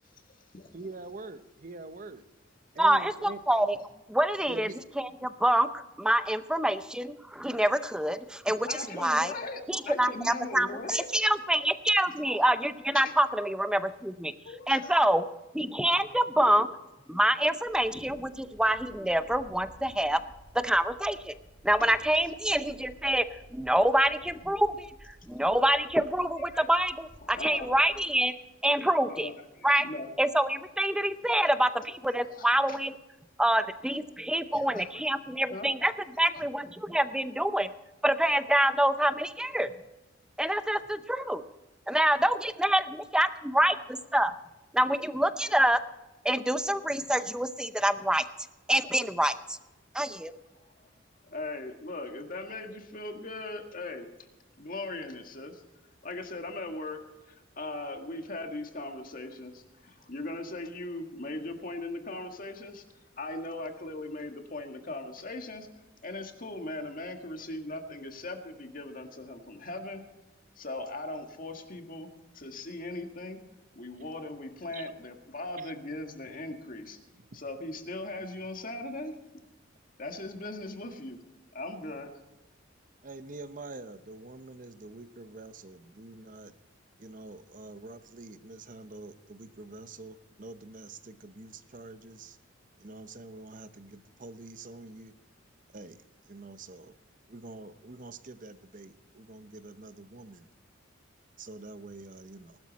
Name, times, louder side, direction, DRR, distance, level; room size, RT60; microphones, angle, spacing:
voice 1, 0.7-2.2 2.7-3.4 4.5-4.8 74.7-74.9 75.6-75.7 83.0-86.5 87.0-92.4 92.8-95.1 95.7-96.9 97.3-100.5 101.4-102.6, right 3 dB, 40° right, 11 dB, 0.9 m, -45 dB
voice 2, 2.8-3.8 4.1-4.7 5.0-5.7 6.0-9.3 9.7-14.3 14.7-15.2 15.5-16.7 17.1-20.2 20.5-21.3 21.6-28.4 28.6-29.3 29.6-29.9 30.2-32.9 33.4-37.7 38.0-39.7 40.4-41.4 41.9-42.8 43.1-44.3 44.7-45.8 46.2-48.2 48.7-49.6 49.9-50.3, right 1 dB, 5° right, 11 dB, 0.6 m, -26 dB
voice 3, 8.6-9.6 9.8-11.3 12.9-13.1 14.4-15.2 16.4-16.5 21.8-21.9 23.8-23.9 25.3-25.4 26.5-26.7 27.3-27.7 29.0-30.1 32.1-32.8 34.5-34.9 35.5-35.7 36.3-36.5 50.6-50.7 51.3-54.1 54.6-55.6 56.0-57.0 57.2-62.8 63.2-65.7 66.0-70.0 70.5-73.4 73.7-77.0 77.3-79.1 80.0-81.2 81.5-82.1, left 2 dB, 45° left, 4 dB, 1.8 m, -39 dB
sound 1, 17.7-28.0, equal, 65° right, 2.1 m, -54 dB
19.5 x 12.5 x 4.2 m, 1.0 s
head